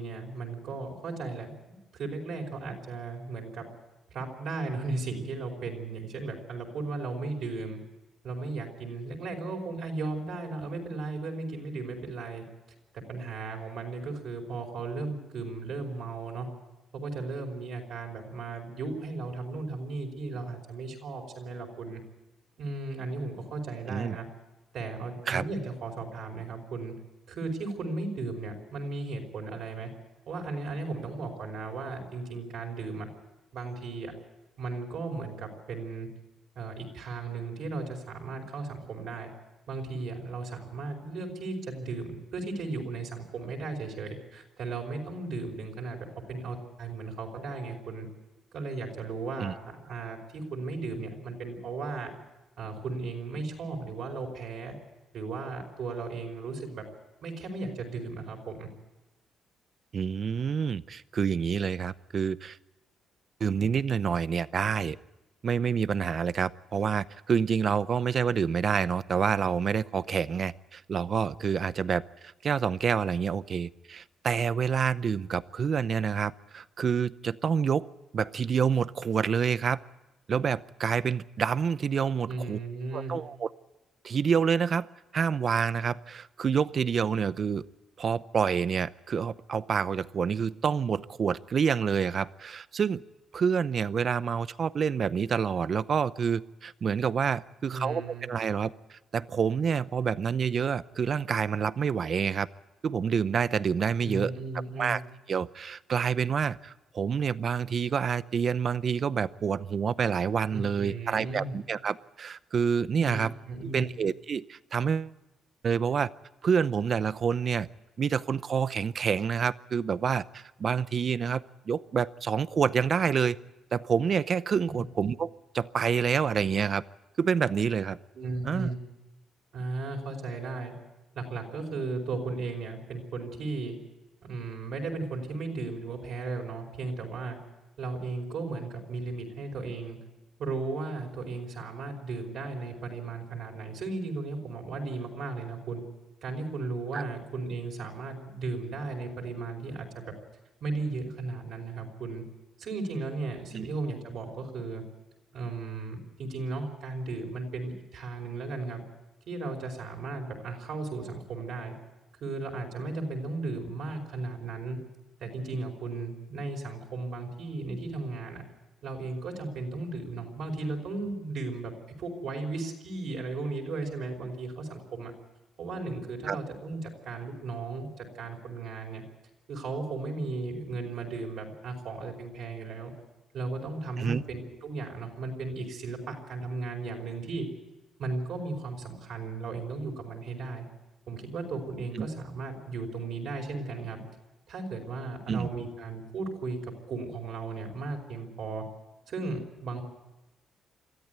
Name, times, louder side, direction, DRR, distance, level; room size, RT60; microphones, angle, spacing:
voice 1, 0.0-3.7 4.1-7.8 8.2-12.4 12.9-16.5 16.9-22.0 22.6-24.3 24.7-26.9 27.3-29.9 30.3-33.1 33.5-34.1 34.6-36.1 36.5-39.3 39.7-48.1 48.5-52.1 52.6-54.7 55.1-56.8 57.2-58.7 82.3-83.1 97.7-98.3 104.0-105.0 110.5-111.5 112.9-113.9 124.7-124.8 128.1-128.8 129.5-130.7 131.1-133.7 134.2-137.4 137.8-140.0 140.4-145.8 146.2-150.1 150.6-152.2 152.6-154.8 155.3-158.8 159.3-161.7 162.2-164.8 165.2-168.4 168.8-171.7 172.0-175.1 175.6-179.0 179.5-182.9 183.3-187.5 188.0-190.6 191.1-194.0 194.5-196.6 196.9-198.6 199.1-199.8, right 3 dB, 70° right, 2 dB, 5.0 m, -36 dB
voice 2, 23.9-24.2 25.3-25.5 49.4-49.5 59.9-62.6 63.4-65.0 65.4-72.0 72.4-77.9 78.1-79.8 80.3-82.6 82.9-83.5 84.0-84.9 85.1-87.6 88.0-93.0 93.3-102.5 102.8-104.3 104.8-105.0 105.3-113.3 113.6-115.1 115.6-116.1 116.4-117.7 118.0-123.4 123.7-125.3 125.5-126.8 127.2-128.0 128.4-128.7 146.9-147.0 153.5-153.7 176.3-176.4 184.0-184.2 192.0-192.1 195.3-195.5, right 6 dB, 50° right, 17 dB, 0.6 m, -28 dB
22.5 x 14.0 x 9.3 m, 1.0 s
cardioid pair, 90°, 0 cm